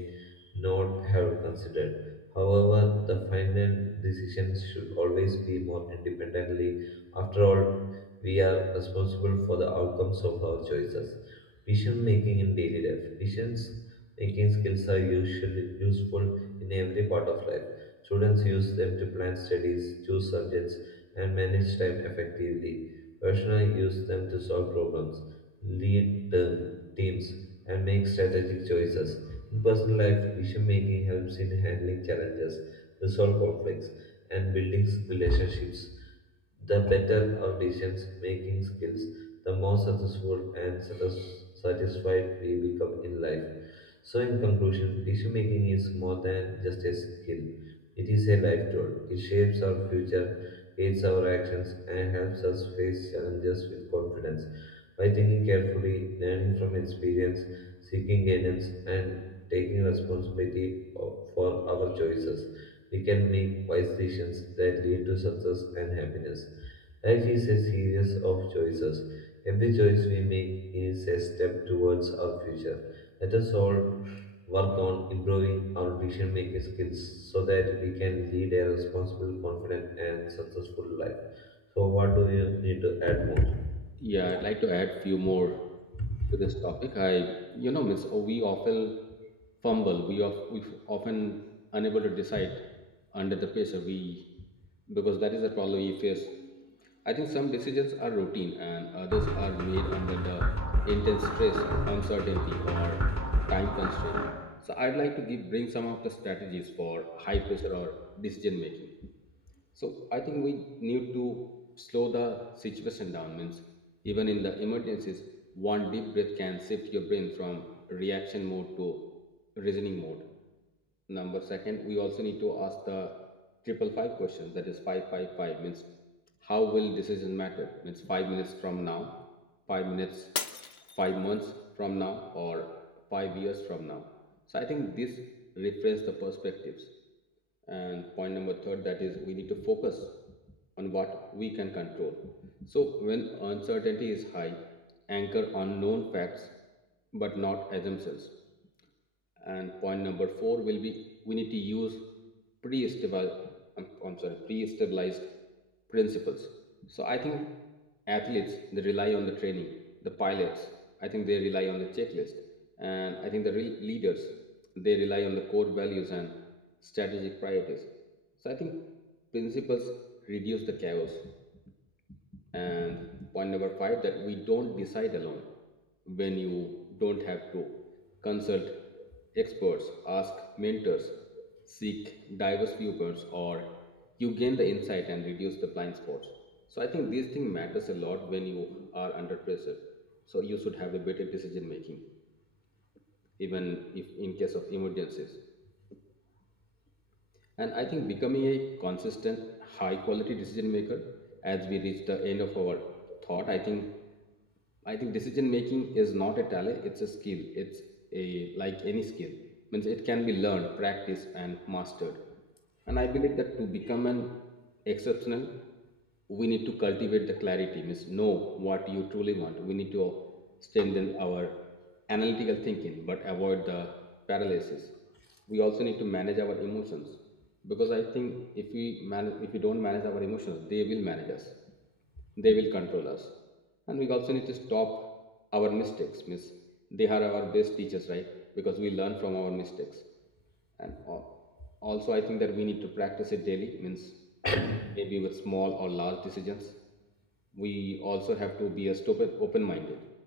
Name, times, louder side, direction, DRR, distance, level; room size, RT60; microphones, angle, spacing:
voice 1, 0.0-2.0 2.3-7.8 8.2-11.4 11.7-13.7 14.2-17.7 18.0-22.9 23.2-25.2 25.6-26.7 27.0-27.3 27.7-36.1 36.6-39.1 39.5-47.5 48.0-59.2 59.5-81.5 81.8-83.6 86.0-86.2 203.1-203.2 244.4-244.9, equal, 40° left, 4 dB, 3.7 m, -28 dB
voice 2, 84.0-85.6 86.3-88.9 89.6-91.4 91.7-92.6 93.1-94.2 94.9-100.5 100.8-103.0 103.5-104.2 104.6-108.9 109.8-111.4 111.8-113.6 114.0-115.2 115.6-119.0 119.6-120.2 121.1-123.2 123.6-125.8 126.4-129.1 129.7-130.3 131.0-131.5 131.8-132.7 133.1-134.0 134.5-135.2 135.6-136.9 137.7-140.1 140.8-142.2 142.7-144.6 145.1-146.5 147.1-148.3 149.4-151.0 151.3-152.0 152.6-153.4 153.8-155.2 155.9-156.5 156.9-157.5 158.1-159.8 160.0-160.7 161.0-162.3 162.8-164.3 164.8-166.4 166.8-167.8 168.4-168.8 169.3-169.9 170.2-171.2 172.5-173.1 173.3-175.4 176.1-177.7 178.2-178.7 179.3-181.1 181.7-183.7 184.2-186.3 186.7-189.8 190.3-192.0 193.4-195.4 197.6-201.0 201.4-202.9 203.2-203.9 204.9-207.7 208.1-209.4 209.7-212.2 212.9-214.3 214.9-215.5 216.3-220.2 220.7-221.6 222.1-224.0 224.3-224.9 225.5-227.2 227.6-231.5 232.4-233.3 233.9-235.0 235.5-236.5 236.9-238.3 238.6-240.0 240.8-241.2 241.8-244.1 245.0-246.7 247.6-250.0, equal, 10° left, 4 dB, 1.8 m, -32 dB
sound 1, 99.1-104.3, equal, 15° right, 3.5 m, -30 dB
Shatter, 130.3-131.6 132.2-132.6 133.2-133.3, left 5 dB, 65° left, 1.4 m, -37 dB
27.0 x 20.0 x 8.1 m, 1.1 s
omnidirectional pair, 1.2 m